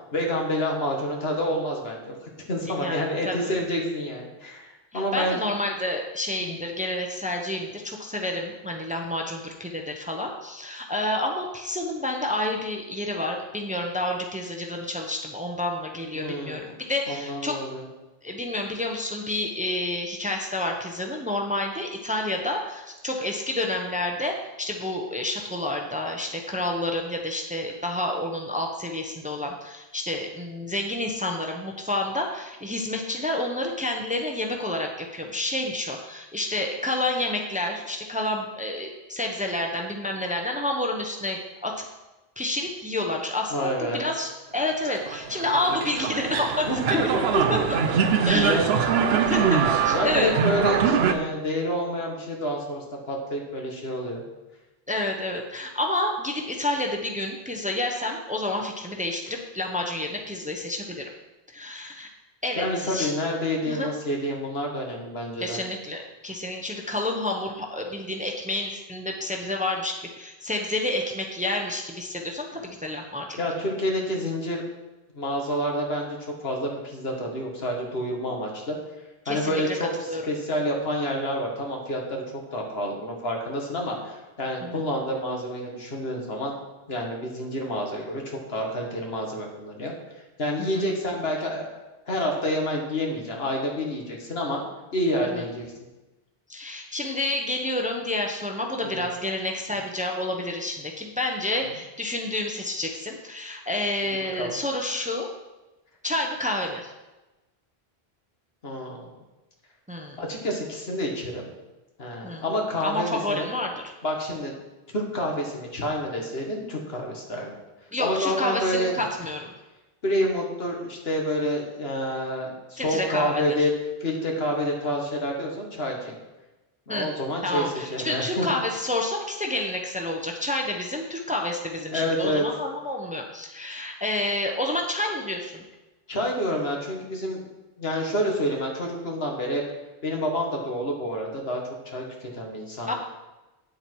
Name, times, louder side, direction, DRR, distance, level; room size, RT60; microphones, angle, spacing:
voice 1, 0.1-5.4 6.4-6.5 16.1-16.6 17.1-17.8 43.5-44.1 46.7-47.0 47.3-47.4 48.3-48.7 49.9-54.2 62.6-65.6 73.4-74.6 75.1-76.2 76.4-78.8 79.3-82.2 82.5-86.5 86.9-89.9 90.4-91.8 92.1-94.6 94.9-95.7 98.8-99.1 104.4-104.6 108.6-109.2 110.2-111.5 112.0-113.5 114.0-114.5 114.9-117.5 118.0-119.0 120.0-123.7 124.0-126.2 126.9-128.5 131.9-132.4 136.1-137.4 137.8-139.6 140.0-142.9, equal, 75° left, 0 dB, 1.9 m, -28 dB
voice 2, 2.7-3.3 4.9-17.6 18.2-41.7 42.4-46.7 47.5-47.6 48.2-48.6 49.0-50.3 54.9-61.0 61.5-62.1 62.4-63.1 63.7-63.9 65.4-73.4 79.2-79.7 80.1-80.2 84.6-84.8 90.6-90.9 95.3-95.4 96.5-105.3 106.0-106.9 109.9-110.2 112.2-112.4 112.8-113.7 117.9-119.5 122.8-123.4 126.9-127.1 127.4-135.6 142.9-143.0, left 1 dB, 10° right, 2 dB, 0.9 m, -29 dB
sound 1, 44.9-51.1, right 7 dB, 80° right, 0.9 m, -23 dB
9.8 x 7.3 x 4.6 m, 1.1 s
omnidirectional pair, 1.0 m